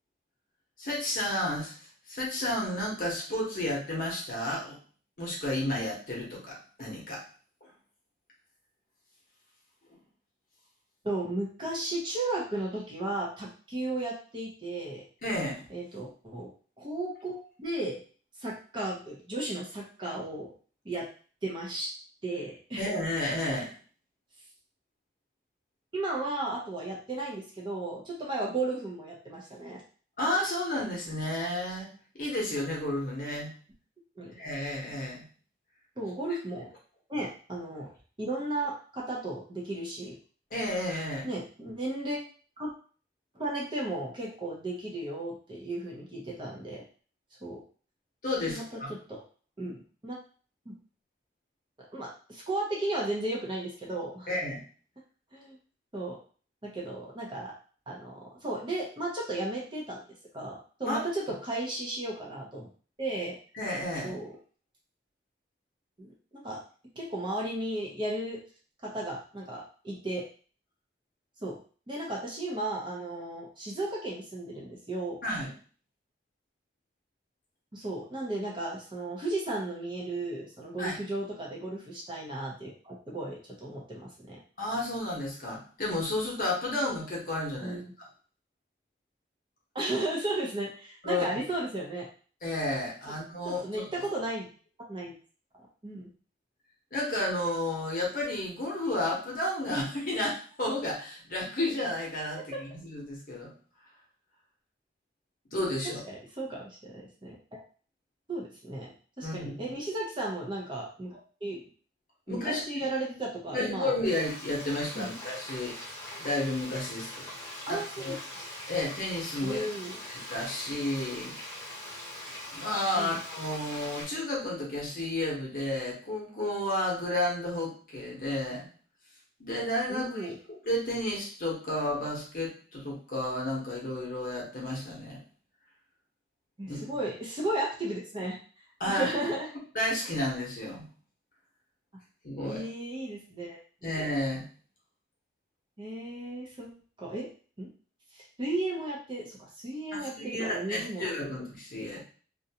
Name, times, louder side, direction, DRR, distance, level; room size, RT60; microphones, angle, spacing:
voice 1, 0.8-1.8 2.1-4.8 5.2-7.2 7.6-7.7 15.2-15.6 22.8-23.7 30.2-31.9 32.2-33.5 34.3-35.3 40.5-41.3 48.2-48.9 54.3-54.6 60.9-61.0 63.5-64.2 75.2-75.5 80.8-81.0 84.6-87.8 91.0-91.3 92.4-93.8 96.9-103.5 105.5-106.0 109.2-109.8 112.3-112.8 113.5-115.7 116.2-117.2 117.7-118.2 118.7-119.7 120.1-121.7 122.5-128.7 129.4-135.2 136.7-136.8 138.8-139.1 139.7-140.9 142.2-142.6 143.8-144.4 149.9-152.0, left 1 dB, 50° left, -3 dB, 0.9 m, -32 dB
voice 2, 11.0-15.0 15.7-16.5 16.8-18.0 18.4-20.5 20.8-21.0 21.4-21.9 22.2-22.9 25.9-29.8 34.2-34.3 36.0-36.7 37.1-37.9 38.2-40.2 41.2-42.2 42.6-42.7 43.3-46.8 47.4-47.6 48.5-49.2 49.6-50.2 50.7-50.8 51.9-54.3 55.3-55.6 55.9-56.2 56.6-57.5 57.9-60.0 60.3-62.7 63.0-63.3 64.0-64.3 66.0-66.6 67.0-68.4 68.8-70.2 71.4-71.6 71.9-75.2 77.7-84.4 87.6-87.9 89.7-92.1 93.4-94.5 94.9-95.1 95.5-96.1 102.5-102.6 106.1-107.6 108.3-108.9 109.2-111.6 112.3-113.9 114.9-115.1 117.7-118.0 119.4-120.0 123.0-123.1 129.9-130.4 136.6-138.4 138.9-139.5 142.4-143.6 145.8-146.7 147.0-147.3 147.6-147.7 148.1-151.1, right 2 dB, 25° right, -3 dB, 0.6 m, -34 dB
Frying (food), 114.0-124.0, left 1 dB, 15° left, 0.9 m, -42 dB
2.5 x 2.2 x 2.8 m, 0.41 s
head